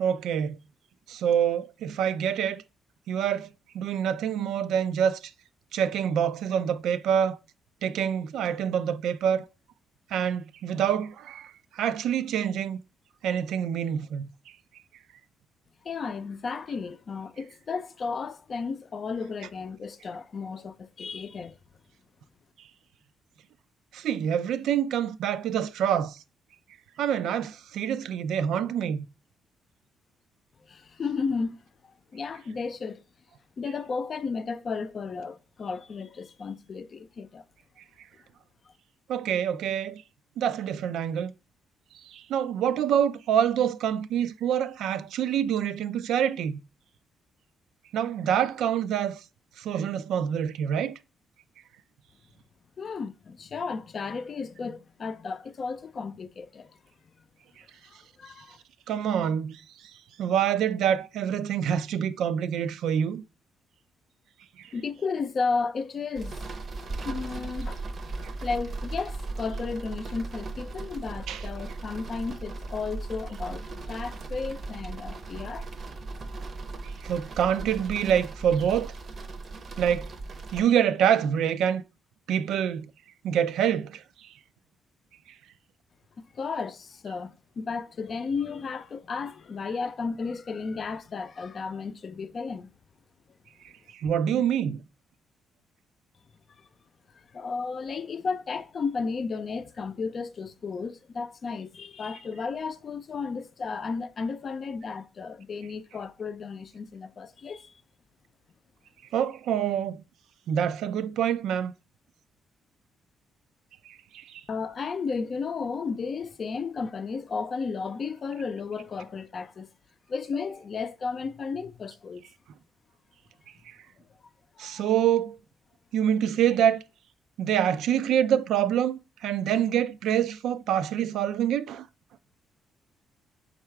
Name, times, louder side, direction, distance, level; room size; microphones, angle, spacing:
voice 1, 0.0-0.6 1.1-2.6 3.1-3.5 3.7-5.2 5.7-7.4 7.8-9.4 10.1-12.8 13.2-14.3 23.9-26.2 27.0-29.0 39.1-40.0 40.4-41.3 42.1-46.6 47.9-49.2 49.6-51.0 58.9-59.6 60.2-63.2 64.6-64.7 71.3-71.4 76.8-78.9 79.8-80.1 80.5-81.8 82.3-82.9 83.2-84.0 93.9-94.8 109.1-110.0 110.5-111.7 113.9-114.4 123.7-123.8 124.6-125.4 125.9-126.8 127.4-131.9, right 9 dB, 80° right, 0.3 m, -26 dB
voice 2, 15.8-21.6 30.7-31.6 31.8-33.0 33.6-37.4 52.8-56.7 57.8-58.6 64.7-66.5 67.0-67.8 68.4-75.7 86.3-92.7 96.6-96.7 97.1-107.7 114.5-119.7 120.1-122.2 124.6-124.9, left 5 dB, 45° left, 0.5 m, -33 dB
sound 1, 66.2-80.6, right 3 dB, 45° right, 0.7 m, -37 dB
4.6 x 2.4 x 4.4 m
cardioid pair, 90°, 0 cm